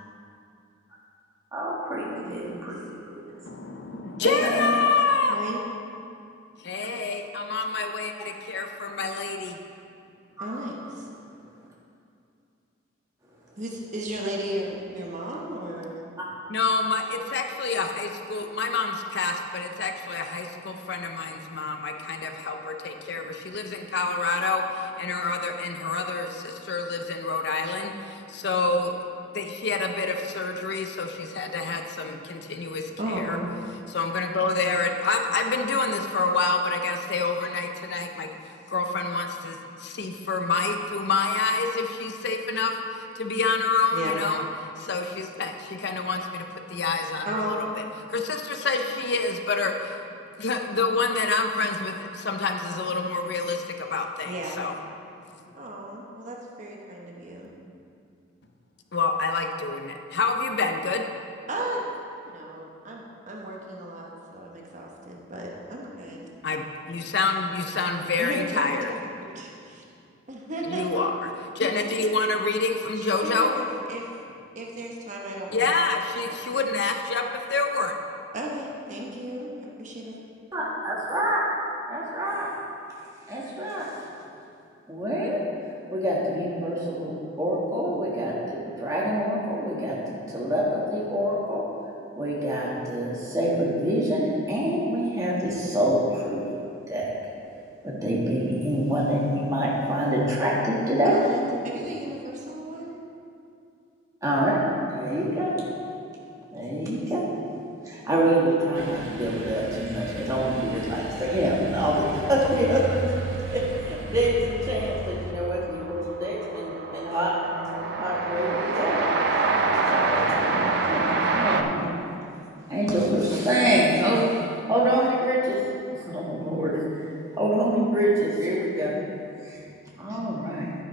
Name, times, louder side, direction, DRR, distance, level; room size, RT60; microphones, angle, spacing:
voice 1, 1.5-2.8 3.1-3.2 10.4-10.6 80.5-81.4 81.9-82.5 83.3-83.9 84.9-85.4 85.9-87.1 87.4-90.0 90.3-91.6 92.2-96.4 96.9-97.1 97.8-101.2 104.2-104.6 104.9-105.6 106.5-107.2 107.9-113.2 113.5-119.0 119.9-121.9 122.7-124.3 124.7-125.6 126.1-126.8 127.4-129.0 130.0-130.7, equal, 15° right, -5 dB, 1.6 m, -26 dB
voice 2, 2.1-2.6 4.2-4.8 5.3-5.6 10.4-11.1 13.6-16.1 33.0-33.5 43.9-44.1 47.3-47.7 54.3-54.8 55.5-57.5 61.5-61.8 62.3-66.3 68.2-68.6 69.3-69.8 70.3-71.0 73.0-74.1 74.6-75.8 76.3-76.5 78.3-80.2 101.0-103.0 128.9-129.0, right 1 dB, 35° right, -1 dB, 1.0 m, -34 dB
voice 3, 3.5-5.4 6.6-9.6 16.5-28.9 29.3-33.4 33.9-38.4 38.7-44.4 44.8-47.8 48.1-50.0 50.4-54.7 58.9-61.1 66.4-68.9 70.6-71.1 71.5-73.5 75.5-78.0, left 4 dB, 55° left, 5 dB, 0.6 m, -27 dB
sound 1, 108.7-115.3, right 1 dB, 80° right, 1.2 m, -36 dB
Train, 114.2-114.3 114.5-121.6, right 3 dB, 55° right, 0.6 m, -26 dB
11.0 x 9.7 x 3.3 m, 2.5 s
head